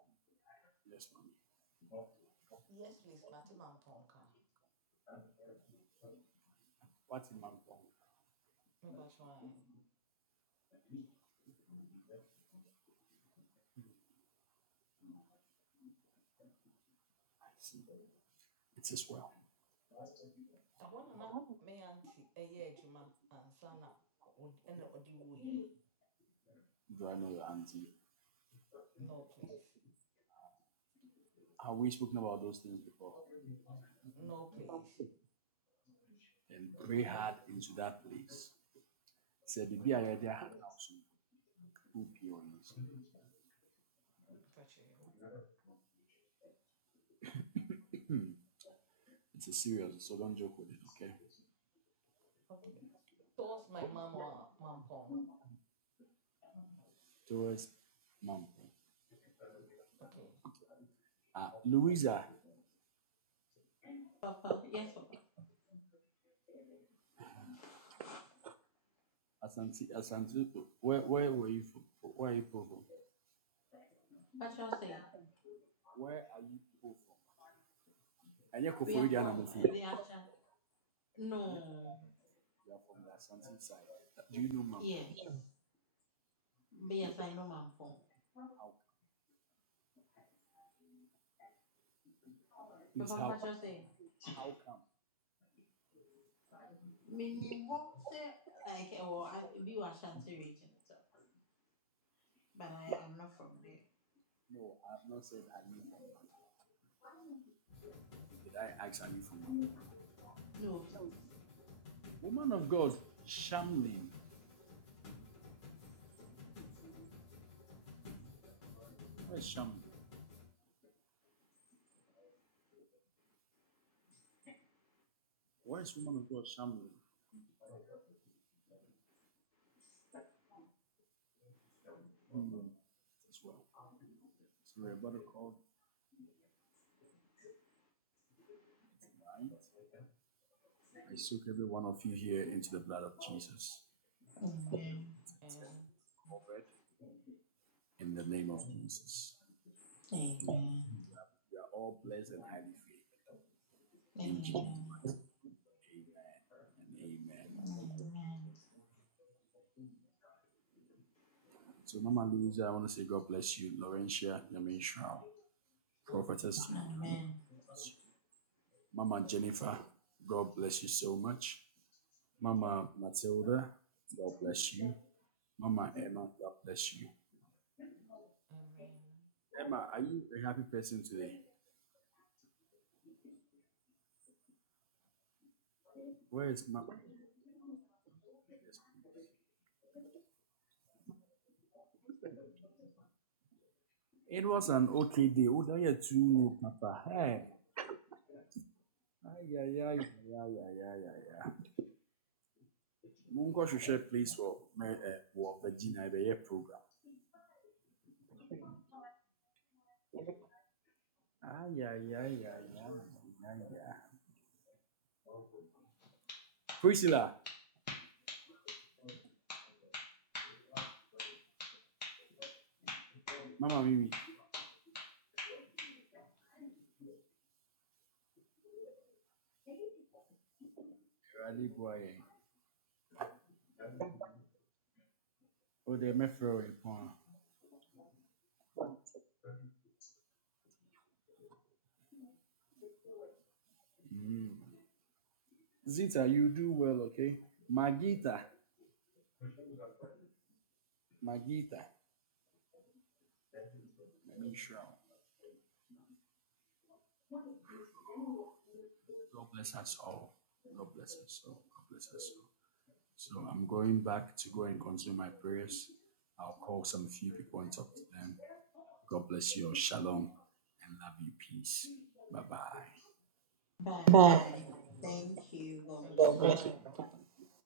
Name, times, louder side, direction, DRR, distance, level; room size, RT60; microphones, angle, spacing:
voice 1, 0.3-0.7 1.8-2.3 2.9-3.3 3.9-4.4 5.1-6.3 6.8-6.9 7.7-7.8 8.9-9.1 9.4-9.9 10.7-11.1 11.7-12.7 13.1-13.4 15.0-15.4 15.8-15.9 16.4-16.6 17.9-18.1 19.3-19.5 19.9-20.6 20.9-21.3 22.0-22.3 22.7-22.9 23.8-23.9 24.8-24.9 25.4-25.7 26.5-26.7 27.0-28.0 28.7-29.6 29.8-29.9 31.0-32.5 33.1-35.0 35.9-36.3 36.7-37.3 37.7-38.4 39.4-40.2 40.5-40.7 41.3-41.9 42.7-43.3 43.6-43.7 44.2-44.4 45.0-46.5 47.9-48.0 48.6-48.8 49.1-49.2 49.6-50.5 50.8-51.4 52.2-53.7 54.2-54.6 55.1-55.4 56.0-56.1 56.4-56.9 57.3-57.7 59.1-60.4 60.7-60.9 61.5-61.7 62.0-62.6 63.8-64.3 64.7-65.0 65.7-66.0 66.2-66.8 67.1-67.8 68.3-68.4 69.6-70.5 71.0-71.6 72.6-73.0 73.7-75.1 75.4-76.4 77.4-77.6 77.9-78.0 78.2-79.3 81.8-82.3 82.9-84.6 84.9-85.4 86.8-87.1 87.8-88.0 88.3-88.6 90.1-91.1 91.4-91.5 92.0-93.2 93.6-94.6 95.4-97.3 97.7-98.1 99.2-100.3 101.1-101.4 102.3-102.4 102.8-102.9 103.3-103.8 105.8-106.5 107.0-107.5 107.8-108.9 109.4-110.4 110.9-111.0 111.5-111.6 112.5-112.7 113.0-113.1 113.5-113.6 115.2-115.3 116.1-117.1 118.2-119.5 120.6-120.7 121.2-121.3 121.9-122.3 122.7-122.9 124.1-124.2 124.4-124.6 126.3-126.5 127.6-128.3 128.7-128.9 130.1-130.2 130.5-130.7 131.4-131.5 131.8-132.7 133.7-134.5 134.8-135.4 136.1-136.5 137.0-137.1 137.4-137.5 138.5-140.1 140.6-141.6 142.0-143.6 144.2-145.4 145.7-145.8 147.0-147.4 148.1-148.9 149.4-149.5 149.9-151.2 152.0-152.8 153.3-153.4 153.9-154.9 155.7-155.8 156.1-156.2 156.5-157.2 157.4-158.0 158.4-158.8 159.2-160.4 160.7-161.0 162.4-162.5 163.0-163.6 164.5-164.8 165.2-165.4 166.1-166.7 167.3-167.9 168.7-169.4 170.6-170.7 171.3-171.4 172.4-172.8 173.1-173.6 174.2-175.3 175.9-176.5 177.3-178.3 178.7-178.9 179.5-179.9 180.6-180.7 181.1-181.5 182.1-182.5 183.0-183.6 185.4-185.5 185.8-186.3 187.0-187.8 188.0-189.4 189.8-190.1 191.7-191.9 192.3-193.1 194.1-194.8 195.2-195.7 197.1-198.0 198.3-198.5 201.0-201.5 202.6-202.7 203.0-204.4 204.8-205.1 205.4-206.6 207.0-207.7 208.0-209.2 209.7-209.9 210.2-210.6 212.2-213.1 213.6-214.0 215.2-216.2 217.0-217.4 218.0-218.1 218.5-219.4 219.6-220.0 220.4-221.4 222.2-223.6 224.2-224.9 225.5-227.2 228.6-229.2 229.7-230.2 230.6-232.4 233.1-234.5 236.0-236.6 236.9-237.0 237.3-238.3 239.4-239.7 240.8-240.9 241.3-241.6 242.1-242.4 242.8-243.4 244.0-244.9 245.7-245.8 246.2-246.4 247.4-247.7 248.1-248.9 249.4-250.6 251.1-251.2 252.7-252.8 253.5-254.7 255.0-255.6 255.9-256.2 256.9-257.0 257.3-259.3 259.6-260.1 260.6-261.4 262.1-262.5 262.9-263.0 263.3-264.2 264.4-264.7 265.3-266.0 266.6-266.7 267.0-269.2 269.5-270.5 271.8-273.1 273.9-275.4 276.0-276.2, left 4 dB, 10° left, 0 dB, 0.4 m, -56 dB
voice 2, 0.9-1.3 7.1-7.8 17.6-17.8 18.8-19.3 21.3-21.4 26.9-27.9 29.5-29.6 31.6-33.1 36.5-38.3 39.5-40.7 41.9-42.6 47.2-48.4 49.3-51.2 57.3-57.7 58.2-58.7 61.3-62.3 67.2-67.5 68.0-68.1 68.4-68.5 69.6-71.6 72.0-72.8 76.0-76.9 78.5-80.0 81.5-81.6 82.0-82.1 82.7-83.4 84.3-84.9 85.3-85.4 87.0-87.1 88.6-88.7 93.0-93.3 102.9-103.0 104.5-105.8 108.5-109.5 110.9-111.1 112.2-113.0 113.3-114.1 119.3-119.8 125.7-126.9 132.3-132.7 133.4-133.6 134.8-135.5 139.3-139.6 141.1-143.4 146.3-146.6 148.0-149.3 150.4-150.7 151.5-152.6 154.2-154.6 155.0-155.1 155.9-156.3 156.9-157.5 161.9-165.2 166.1-166.7 167.0-167.2 167.8-167.9 168.9-169.9 170.2-171.6 172.4-173.7 174.1-174.9 175.6-177.1 179.5-181.3 186.3-187.0 192.2-192.3 194.3-197.4 199.2-201.5 203.3-206.8 208.5-208.8 210.1-210.2 211.4-212.9 213.4-213.9 216.8-217.3 223.6-224.1 231.4-232.2 233.2-233.3 234.0-234.1 235.9-237.1 238.8-238.9 244.1-244.7 245.9-247.4 247.7-248.4 251.2-251.9 254.3-254.9 259.5-260.3 260.7-261.1 261.9-262.0 263.2-265.8 266.4-267.7 268.1-268.4 269.1-270.3 270.8-271.9 272.3-272.8 274.1-274.8 276.2-277.5, right 8 dB, 60° right, 10 dB, 0.5 m, -37 dB
voice 3, 2.7-4.3 8.8-9.6 20.8-21.3 21.6-23.9 24.4-25.5 29.0-29.7 34.2-35.0 39.9-40.2 44.5-45.1 52.5-52.6 53.4-55.1 60.1-60.3 145.4-145.9 150.2-150.3 154.2-154.6 166.1-166.8 178.5-179.3 273.9-274.1 274.9-275.2 276.0-276.4, right 4 dB, 25° right, 4 dB, 0.7 m, -53 dB
voice 4, 64.2-64.8 67.6-68.2 74.4-75.0 78.9-80.2 81.1-82.0 84.8-85.1 86.7-87.9 93.0-93.9 97.0-100.5 100.9-101.0 102.5-103.8 110.6-111.1 144.4-145.1 146.2-146.3 146.7-146.8 148.2-148.3 150.1-150.9 154.1-155.0 157.5-158.5 166.7-167.4 273.8-274.1 274.4-274.5 275.0-276.3, left 1 dB, 60° left, -1 dB, 1.8 m, -44 dB
sound 1, 107.7-120.5, left 3 dB, 40° left, 2.1 m, -54 dB
sound 2, 216.0-216.4 216.7-217.2 217.5-217.6 217.9-218.4 218.7-218.8 219.1-219.2 219.5-219.6 219.9-221.8 222.0-222.2 222.4-222.5 222.9-223.4 223.7-223.9 224.1-225.1 225.4-225.9, left 3 dB, 85° left, 1.3 m, -45 dB
4.6 x 3.1 x 2.8 m, 0.44 s
hypercardioid pair, 160°, 21 cm